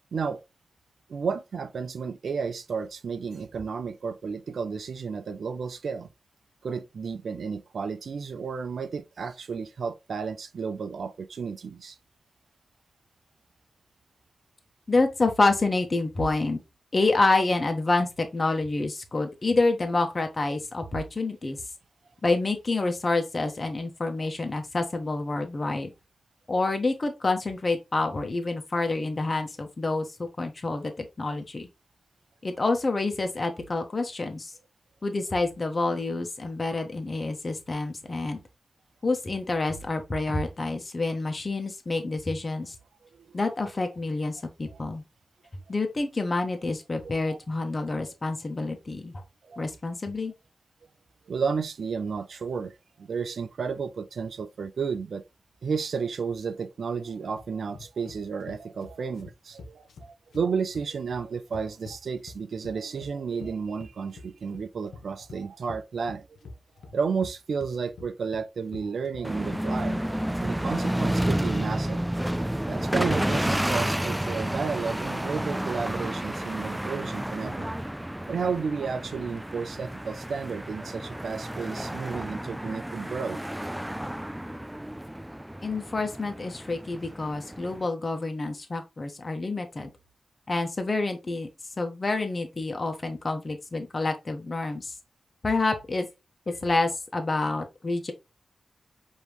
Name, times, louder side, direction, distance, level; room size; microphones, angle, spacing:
voice 1, 0.1-0.4 1.1-6.1 6.6-12.0 43.1-43.3 44.7-44.8 47.0-47.4 49.4-49.6 51.3-55.2 55.6-66.3 66.9-72.1 72.7-77.8 78.3-83.5, right 5 dB, 75° right, 0.5 m, -32 dB
voice 2, 14.9-16.6 16.9-21.6 22.2-25.9 26.5-31.7 32.4-34.5 35.0-38.4 39.0-42.7 43.3-45.0 45.7-49.2 49.6-50.3 85.6-89.9 90.5-91.5 91.8-94.9 95.4-96.1 96.5-98.1, left 3 dB, 40° left, 1.2 m, -28 dB
sound 1, 57.4-70.3, left 3 dB, 85° left, 0.8 m, -46 dB
sound 2, 69.2-87.9, right 1 dB, 10° right, 0.3 m, -31 dB
5.2 x 3.1 x 3.1 m
cardioid pair, 50°, 0 cm